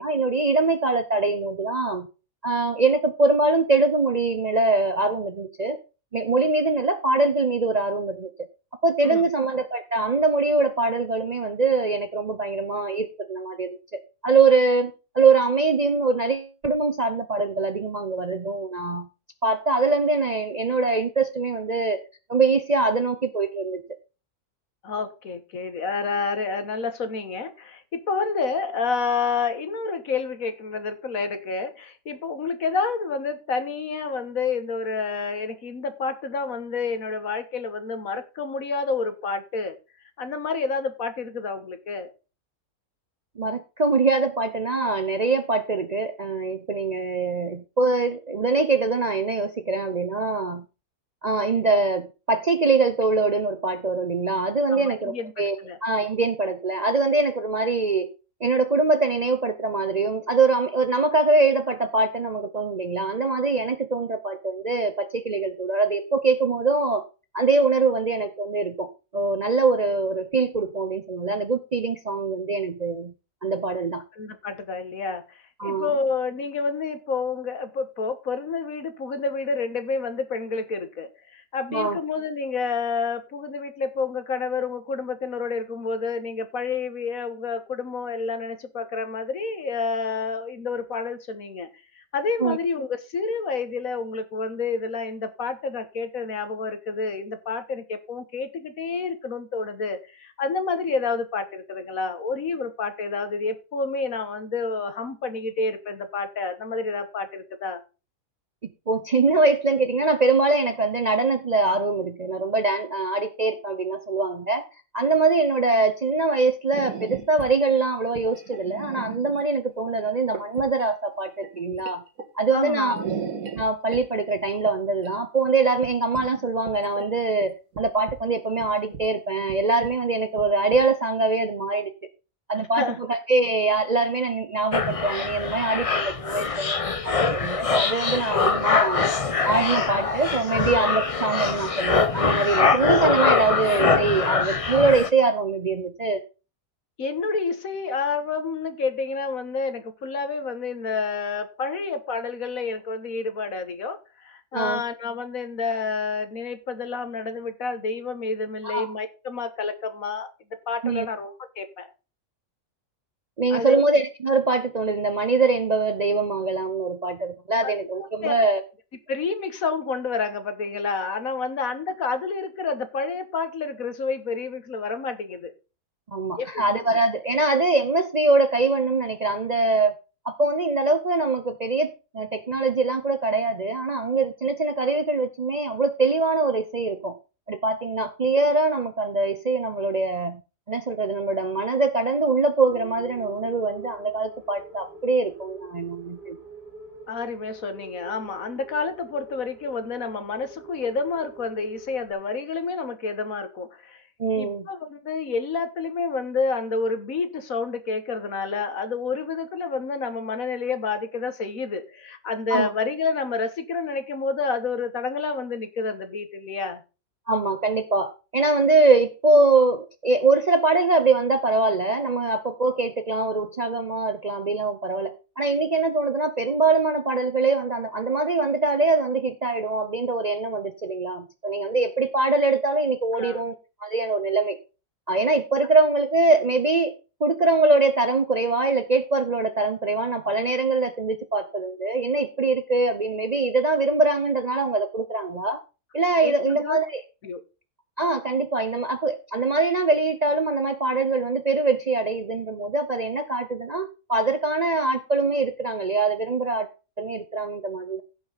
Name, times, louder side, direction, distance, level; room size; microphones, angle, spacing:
voice 1, 0.0-2.1 2.4-5.8 6.1-8.3 8.8-19.1 19.4-22.0 22.3-23.8 43.4-50.6 51.2-58.1 58.4-67.0 67.3-73.1 73.4-74.0 75.6-75.9 81.7-82.0 92.4-92.6 108.9-114.7 114.9-122.0 122.3-123.0 123.5-131.9 132.5-139.1 139.4-146.2 154.5-154.8 158.6-158.9 160.8-161.1 163.4-168.6 176.1-180.0 180.2-187.2 187.5-190.4 190.7-196.4 204.2-204.7 212.5-212.7 217.3-233.6 233.8-234.6 235.1-236.9 237.2-245.6 245.9-247.0 248.0-256.7 257.0-258.0, right 3 dB, 40° right, 0.6 m, -23 dB
voice 2, 24.8-39.8 40.2-42.1 54.7-55.8 74.1-91.7 91.9-107.8 122.5-123.0 132.5-133.0 147.0-160.3 160.7-161.9 163.5-163.8 168.2-168.3 169.1-175.5 176.4-177.0 197.1-204.0 204.3-216.8 233.1-233.4 246.2-246.8 247.2-247.4, left 4 dB, 65° left, 1.7 m, -29 dB
sound 1, 116.7-117.5 117.8-119.5 119.7-120.9 121.4-122.5 122.9-124.0 124.3-124.4 124.6-125.1 125.8-125.9 126.1-127.1 127.4-127.5 127.7-128.2 128.6-129.2 129.5-129.6 129.8-129.9 130.2-130.8, right 6 dB, 65° right, 1.9 m, -35 dB
sound 2, 134.7-145.1, left 5 dB, 35° left, 0.5 m, -23 dB
sound 3, 192.6-202.1, right 4 dB, ahead, 4.8 m, -45 dB
16.5 x 5.5 x 3.9 m
omnidirectional pair, 1.6 m